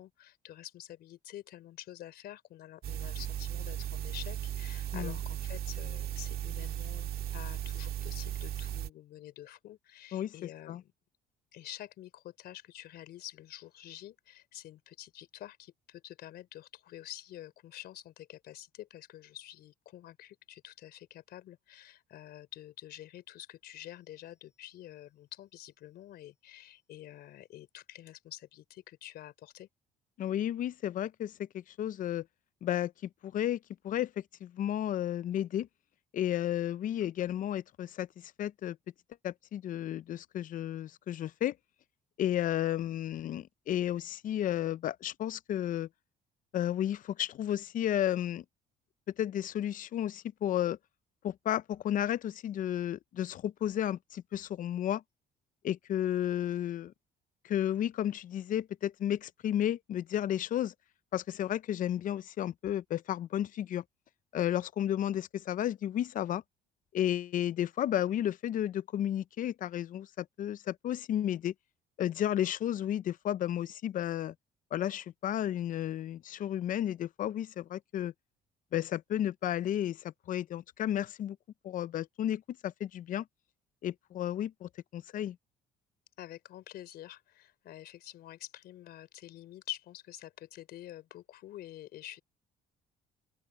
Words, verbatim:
de responsabilités, tellement de choses à faire qu'on a l'im on a le sentiment d'être en échec, alors Mmh. qu'en fait, heu, c'est humainement pas toujours possible de tout mener de front Oui, c'est et ça. hem et chaque micro tâche que tu réalises le jour J, c'est une petite victoire qui peut te permettre de retrouver aussi, heu, confiance en tes capacités parce que je suis convaincue que tu es tout à fait capable, heu, de de gérer tout ce que tu gères déjà depuis, heu, longtemps visiblement et et heu et toutes les responsabilités que tu as à porter. Oui, oui, c'est vrai que c'est quelque chose, heu, bah, qui pourrait qui pourrait effectivement, heu, m'aider et heu, oui, également être satisfaite, heu, petit à petit de de ce que je ce que je fais et hem et aussi, heu, bah, je pense que, heu, oui, il faut que je trouve aussi, hem, peut-être des solutions aussi pour, heu, pour pas pour qu'on arrête aussi de de se reposer un petit peu sur moi et que que oui, comme tu disais, peut-être m'exprimer, me dire les choses. Parce que c'est vrai que j'aime bien aussi un peu, bah, faire bonne figure. Heu, lorsqu'on me demande: «Est-ce que ça va?» Je dis: «Oui, ça va» et des fois, bah, oui, le fait de de communiquer et tu as raison, ça peut ça peut aussi m'aider. Heu, dire les choses, oui, des fois, bah, moi aussi, bah, voilà, je suis pas une, une surhumaine et des fois, oui, c'est vrai que, bah, ça peut ne pas aller et ça pourrait aider. En tout cas, merci beaucoup pour, heu, bah, ton écoute, ça fait du bien et pour, heu, oui, pour tes conseils. Avec grand plaisir. Heu, effectivement, exprime, heu, tes limites, je pense que ça peut t'aider, heu, beaucoup et et je suis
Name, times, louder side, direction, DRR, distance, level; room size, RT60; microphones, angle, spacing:
voice 1, 0.0-10.9 11.5-29.7 86.2-92.2, left 13 dB, 70° left, 3.9 m, -48 dB
sound 1, 2.8-8.9, right 11 dB, 65° right, 1.9 m, -36 dB
voice 2, 30.2-32.3 32.6-33.6 33.8-35.7 36.1-38.8 39.2-41.6 42.2-45.9 46.5-48.4 49.2-50.8 51.2-55.0 55.6-56.9 57.4-60.7 61.1-63.8 64.3-66.4 66.9-71.5 72.0-74.3 74.7-78.1 78.7-81.4 81.6-83.3 83.8-85.4, left 11 dB, 50° left, 0.6 m, -32 dB
open air
cardioid pair, 110°, 17 cm